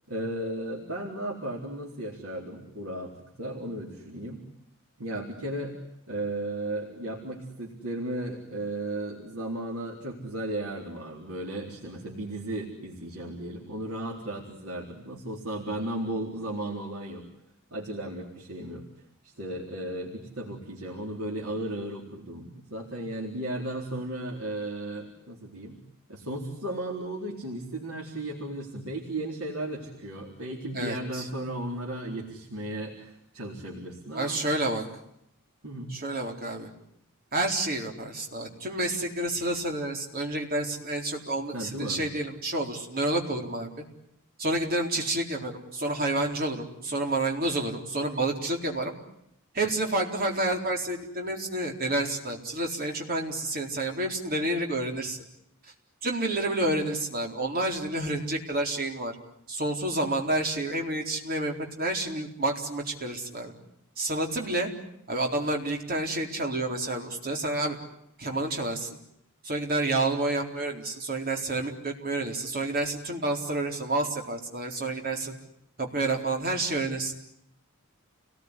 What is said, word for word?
Ee, ben ne yapardım, nasıl yaşardım bu rahatlıkta, onu bir düşüneyim. Ya bir kere e, yapmak istediklerimi e, zamana çok güzel yayardım abi. Böyle işte mesela bir dizi izleyeceğim diyelim. Onu rahat rahat izlerdim. Nasıl olsa benden bol zamanı olan yok. Acelem yok, bir şeyim yok. İşte e, bir kitap okuyacağım. Onu böyle ağır ağır okurdum. Zaten yani bir yerden sonra e, nasıl diyeyim? Ya sonsuz zamanlı olduğu için istediğin her şeyi yapabilirsin. Belki yeni şeyler de çıkıyor. Belki bir yerden Evet. sonra onlara yetişmeye çalışabilirsin Ha ama şöyle bak. hı hı. Şöyle bak abi. Her şeyi yaparsın abi. Tüm meslekleri sıra sıra denersin. Önce gidersin en çok olmak Ha, değil istediğin mi? şey diyelim şu olursun. Nörolog olurum abi. Sonra giderim çiftçilik yaparım. Sonra hayvancı olurum. Sonra marangoz olurum. Sonra balıkçılık yaparım. Hepsini farklı farklı hayat perspektiflerinin hepsini denersin abi. Sıra sıra en çok hangisini sen, sen yapar. Hepsini deneyerek öğrenirsin. Tüm dilleri bile öğrenirsin abi. Onlarca dili öğrenecek kadar şeyin var. Sonsuz zamanda her şeyi hem iletişimde hem empatini her şeyi maksimuma çıkarırsın abi. Sanatı bile abi adamlar bir iki tane şey çalıyor mesela ustaya. Sen abi kemanı çalarsın. Sonra gider yağlı boya yapmayı öğrenirsin. Sonra gider seramik dökmeyi öğrenirsin. Sonra gidersin tüm dansları öğrenirsin. Vals yaparsın abi. Sonra gidersin capoeira falan her şeyi öğrenirsin.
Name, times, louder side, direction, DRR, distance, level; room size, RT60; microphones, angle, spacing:
voice 1, 0.1-4.4 5.0-5.8 6.1-17.3 17.7-18.8 19.2-25.8 26.1-34.4 35.6-35.9 41.5-42.0, right 1 dB, 85° right, -1 dB, 4.0 m, -35 dB
voice 2, 30.7-31.3 34.1-34.8 35.9-36.7 37.3-43.8 44.4-48.9 49.5-55.2 56.0-59.2 59.5-63.5 64.0-64.7 65.1-67.8 68.2-68.9 69.4-75.3 75.8-77.1, right 2 dB, 45° right, 2 dB, 4.2 m, -29 dB
29.5 x 19.5 x 9.9 m, 0.79 s
head